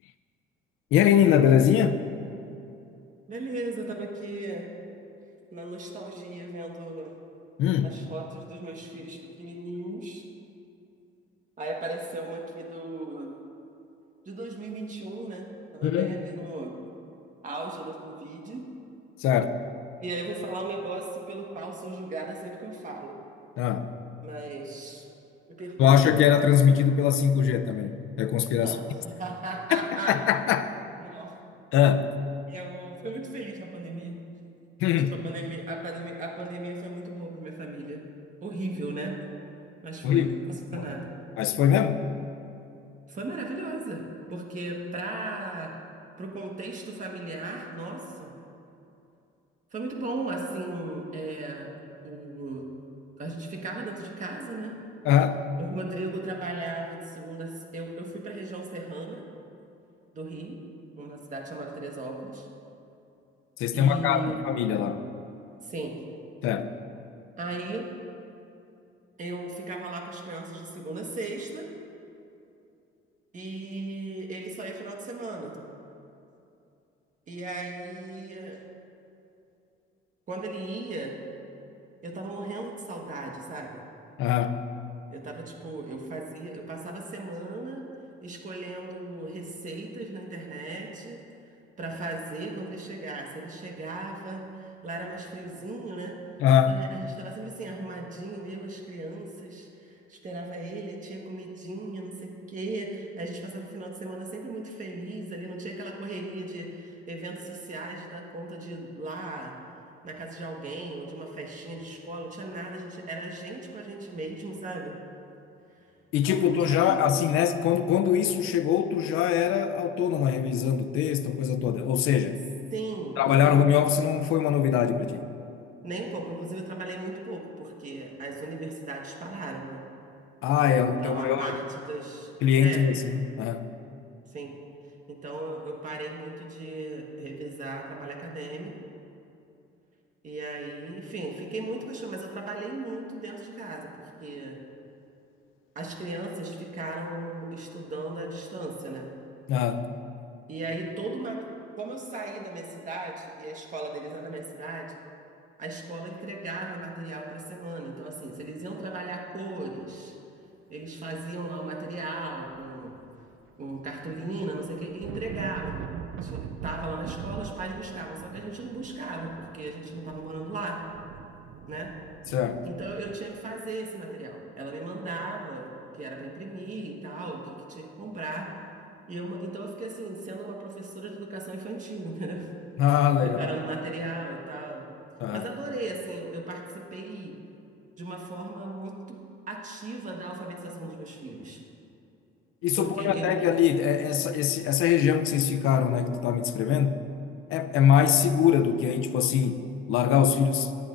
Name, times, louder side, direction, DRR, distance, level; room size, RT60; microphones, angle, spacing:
voice 1, 0.9-2.0 7.6-7.9 15.8-16.2 19.2-19.6 23.6-23.9 25.8-28.8 29.7-30.7 31.7-32.1 34.8-35.2 40.0-40.3 40.7-40.8 41.4-42.0 55.0-55.4 63.6-65.0 66.4-66.7 84.2-84.6 96.4-96.8 116.1-122.4 123.2-125.3 130.4-131.6 132.4-133.7 149.5-149.9 172.3-172.7 182.8-183.5 185.2-185.5 192.6-197.0 197.5-200.7, left 9 dB, 85° left, 10 dB, 0.6 m, -23 dB
voice 2, 3.3-4.7 5.5-7.1 7.8-10.2 11.6-13.3 14.2-16.8 17.4-18.7 20.0-23.2 24.2-25.0 25.5-26.1 28.6-30.2 31.0-31.5 32.5-34.2 35.0-38.0 38.4-39.2 39.8-41.2 43.1-45.8 46.2-48.4 49.7-51.7 52.0-52.7 53.2-54.8 55.6-59.3 60.1-60.6 61.0-62.5 63.7-64.4 65.6-66.0 67.4-67.9 69.2-71.7 73.3-75.6 77.3-78.6 80.3-81.2 82.0-83.8 85.1-87.9 88.2-91.2 91.8-96.2 96.7-109.6 110.0-115.0 116.2-117.0 122.7-123.7 125.8-129.8 130.8-132.3 132.6-132.9 134.3-134.6 135.1-138.8 140.2-144.6 145.7-149.1 150.5-151.4 151.8-154.9 155.6-160.2 160.7-163.0 163.6-165.9 166.2-170.8 171.7-172.0 172.6-178.6 179.1-182.5 183.2-184.9 185.3-187.4 188.0-191.6 192.8-193.3, right 2 dB, 40° right, 1 dB, 1.6 m, -37 dB
sound 1, 162.4-163.3 163.6-173.1, right 8 dB, 80° right, 0.5 m, -41 dB
18.0 x 10.5 x 2.6 m, 2.7 s
cardioid pair, 125°, 21 cm